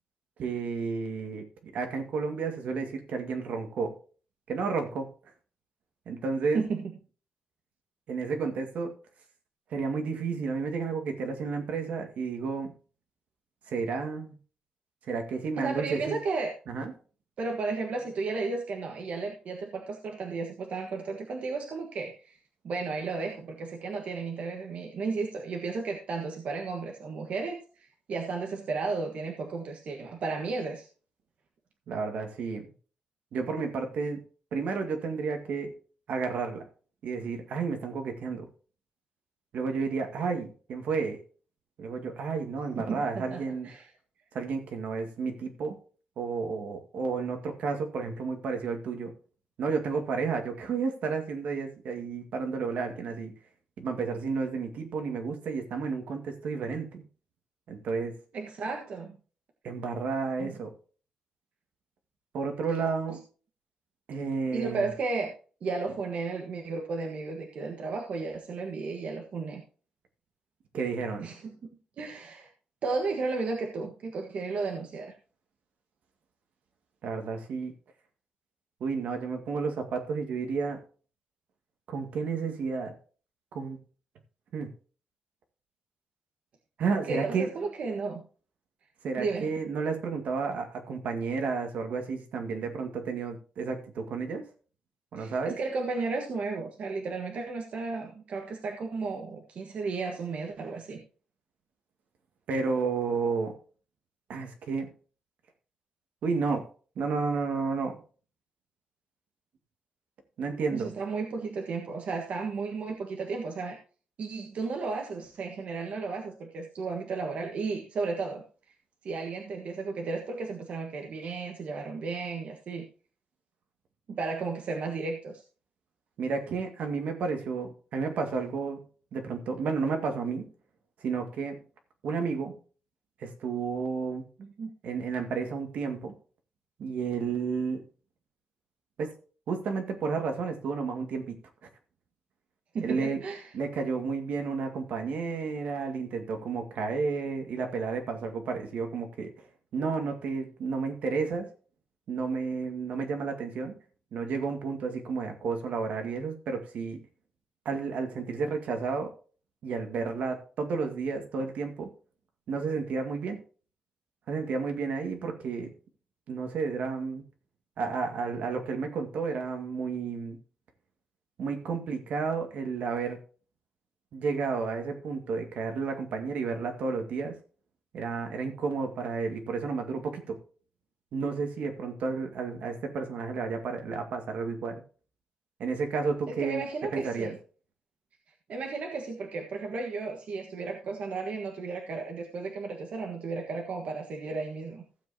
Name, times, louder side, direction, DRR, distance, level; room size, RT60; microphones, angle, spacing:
voice 1, 0.4-3.9 4.5-5.1 6.1-6.6 8.1-8.9 9.7-12.7 13.7-14.4 15.1-16.2 16.7-16.9 31.9-32.7 33.3-34.2 34.5-35.7 36.1-36.6 37.0-38.5 39.5-41.2 41.8-43.7 44.3-45.8 46.2-49.1 49.6-53.3 53.8-57.0 57.7-58.2 59.6-60.7 62.3-63.2 64.1-64.9 70.7-71.3 77.0-77.7 78.8-80.8 81.9-82.9 83.5-83.8 84.5-84.7 86.8-87.5 89.0-94.4 95.1-95.6 102.5-103.5 104.3-104.9 106.2-106.7 107.0-108.0 110.4-110.9 126.2-128.9 129.1-130.5 131.0-131.6 132.0-132.6 133.2-134.2 134.8-136.1 136.8-137.9 139.0-139.1 139.5-141.4 142.8-143.2 143.5-149.3 149.7-151.5 152.1-153.7 154.1-157.0 157.7-159.1 159.6-161.9 162.5-163.4 164.3-165.7 166.3-167.2 167.8-170.4 171.4-173.2 174.1-177.3 177.9-180.4 181.1-184.8 185.6-186.6 186.9-187.3, right 5 dB, 75° right, 5 dB, 2.0 m, -31 dB
voice 2, 6.5-6.9 15.6-16.5 17.4-22.4 22.6-30.9 42.7-43.9 58.3-59.2 60.4-60.5 64.5-65.3 65.6-69.6 71.2-71.5 72.0-72.5 72.8-75.1 87.1-88.2 89.2-89.5 95.2-101.0 110.7-113.8 114.2-118.4 119.0-122.8 124.1-125.4 134.4-134.7 142.7-143.5 186.3-187.4 188.5-194.8, right 4 dB, 60° right, 1 dB, 1.5 m, -34 dB
15.5 x 7.6 x 2.9 m, 0.39 s
wide cardioid pair, 150°, 3 cm